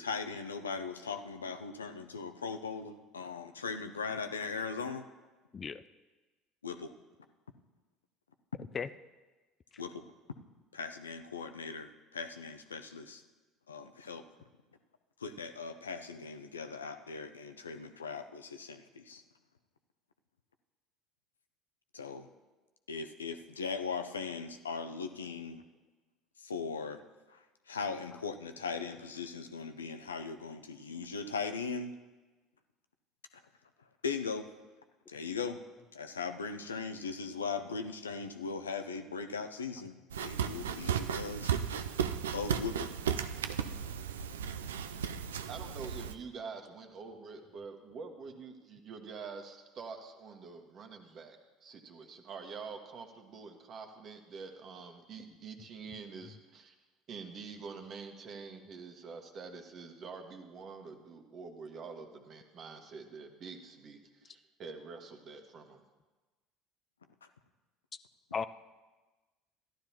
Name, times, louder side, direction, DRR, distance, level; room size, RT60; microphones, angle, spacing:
voice 1, 0.0-5.0 6.6-6.9 9.8-10.0 10.7-13.2 13.7-14.2 15.2-19.2 21.9-22.3 22.9-25.6 26.4-27.0 27.3-27.4 27.7-31.9 34.0-34.5 35.1-35.6 35.9-39.9 40.2-41.5 42.3-42.9, left 5 dB, 85° left, 8 dB, 0.5 m, -39 dB
voice 2, 5.5-5.8 8.7-8.9 56.2-56.3 68.3-68.4, left 6 dB, 35° left, 13 dB, 0.4 m, -35 dB
sound 1, 40.1-46.1, right 8 dB, 80° right, 0.4 m, -35 dB
voice 3, 45.5-56.7 57.1-65.8, right 5 dB, 45° right, 5 dB, 1.3 m, -46 dB
14.5 x 11.5 x 2.9 m, 1.2 s
figure-of-eight pair, 65°, 0 cm